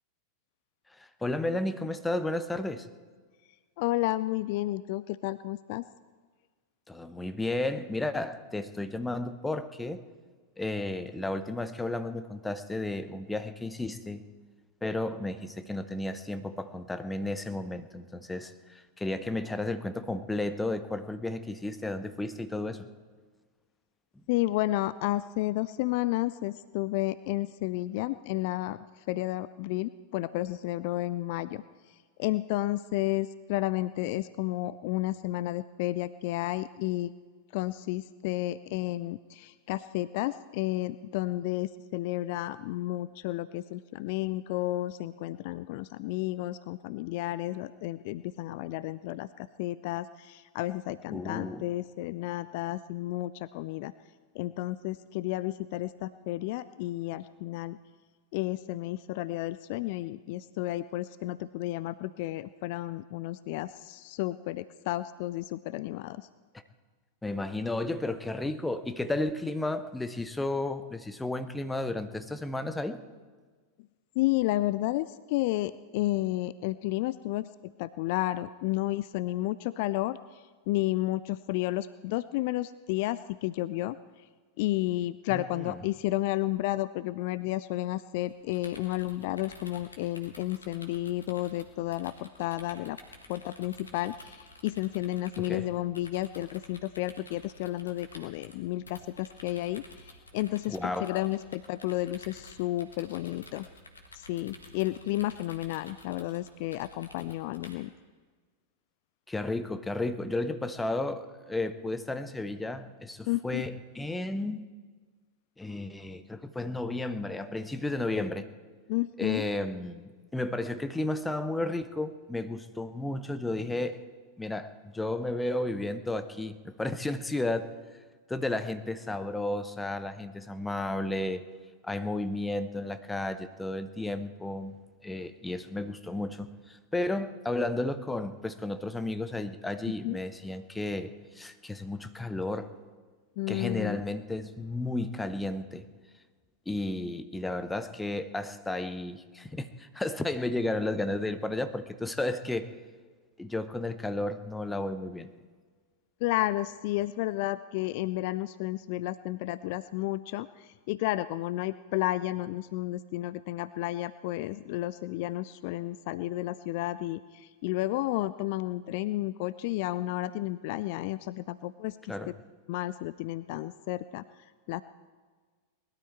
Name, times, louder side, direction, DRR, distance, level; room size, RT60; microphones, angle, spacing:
voice 1, 1.0-2.9 6.9-10.0 10.6-14.3 14.8-22.9 51.1-51.7 67.2-73.0 85.3-85.8 95.4-95.7 100.7-101.1 109.3-114.7 115.6-118.5 119.2-124.0 124.4-127.7 128.3-131.4 131.8-134.8 135.0-142.7 143.5-145.8 146.7-152.7 153.4-155.3 172.1-172.3, left 2 dB, 10° left, 10 dB, 0.8 m, -33 dB
voice 2, 3.8-5.8 24.3-37.1 37.5-53.9 54.3-57.8 58.3-66.3 74.2-77.5 77.8-84.0 84.6-93.0 93.3-103.7 104.1-107.9 113.3-113.7 118.9-119.5 139.9-140.2 143.4-144.0 156.2-172.1 172.7-174.2 174.7-174.8, left 16 dB, 50° left, 16 dB, 0.3 m, -32 dB
sound 1, 88.3-107.7, left 2 dB, 75° left, 1.6 m, -52 dB
20.0 x 12.5 x 4.5 m, 1.5 s
figure-of-eight pair, 90°, 0 cm